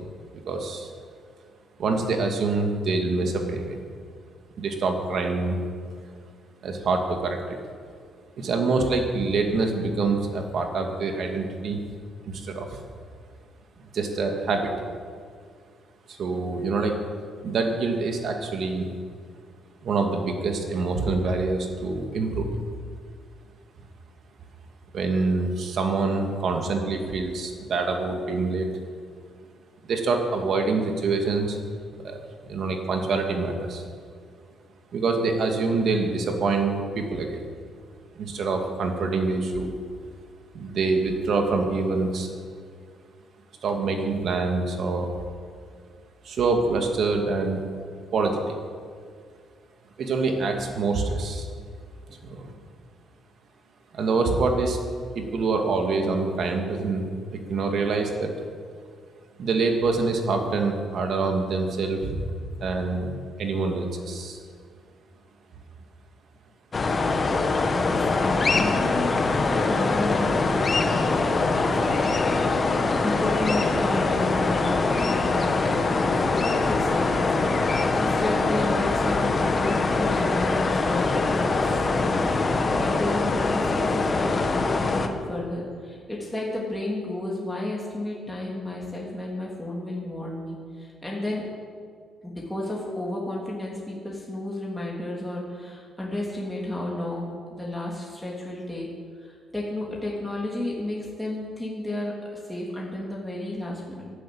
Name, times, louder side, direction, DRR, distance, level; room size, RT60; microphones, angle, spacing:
voice 1, 0.5-0.9 1.8-3.8 4.6-5.6 6.6-7.6 8.4-11.8 12.3-12.8 13.9-14.7 16.1-17.0 17.4-18.9 19.8-22.6 24.9-28.7 29.8-31.6 32.0-33.8 34.9-37.4 38.2-39.7 40.5-42.3 43.6-45.1 46.2-47.7 48.1-48.4 50.0-51.5 52.1-52.5 53.9-54.8 55.1-58.3 59.4-62.2 62.6-64.4, right 3 dB, 60° right, 3 dB, 2.3 m, -26 dB
sound 1, 66.7-85.1, left 3 dB, 35° left, 1.5 m, -23 dB
voice 2, 67.7-72.1 73.0-91.4 92.2-98.9 99.2-104.1, left 1 dB, 5° left, -4 dB, 3.2 m, -32 dB
11.5 x 11.0 x 8.7 m, 2.1 s
cardioid pair, 90°, 0 cm